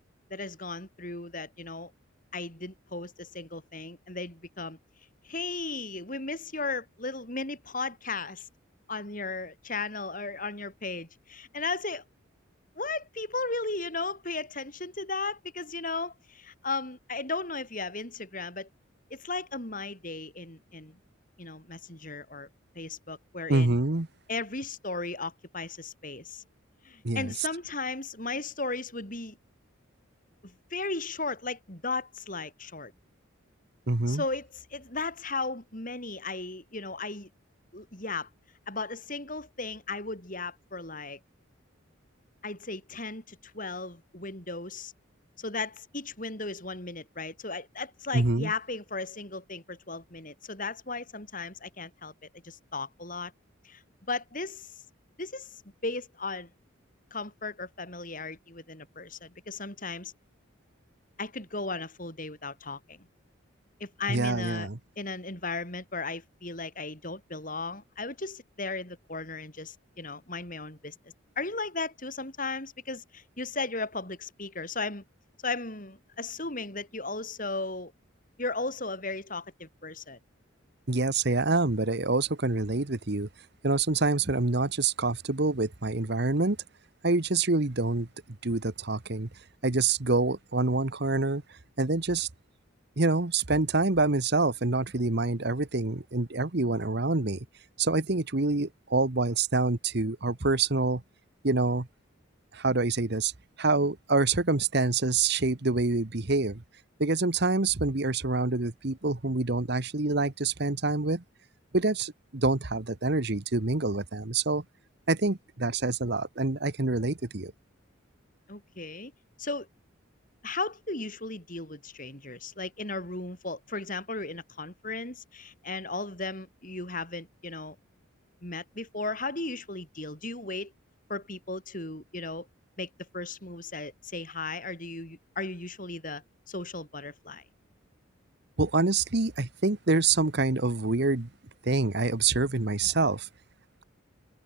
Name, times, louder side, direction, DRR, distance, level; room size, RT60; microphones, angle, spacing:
voice 1, 0.3-1.9 2.3-4.8 5.2-8.5 8.9-12.0 12.8-18.7 19.1-21.0 21.4-22.5 22.8-23.8 24.3-26.4 26.8-29.4 30.4-32.9 34.1-37.3 37.7-38.3 38.7-41.2 42.4-44.9 45.4-52.1 52.4-53.3 53.6-53.8 54.1-54.7 55.2-56.5 57.1-60.1 61.2-63.1 63.8-64.7 65.0-71.0 71.4-75.0 75.4-77.9 78.4-80.2 118.5-119.1 119.4-119.7 120.4-127.8 128.4-130.7 131.1-132.5 132.8-137.4, left 3 dB, 40° left, 7.2 m, -36 dB
voice 2, 23.5-24.1 27.0-27.3 33.9-34.2 48.1-48.5 64.1-64.8 80.9-83.3 83.6-86.6 87.0-88.1 88.4-89.3 89.6-91.4 91.8-92.3 93.0-97.4 97.8-101.0 101.4-101.9 102.5-103.3 103.6-106.6 107.0-111.2 111.7-114.6 115.1-117.5 138.6-141.3 141.6-143.3, right 3 dB, 55° right, 1.3 m, -26 dB
open air
head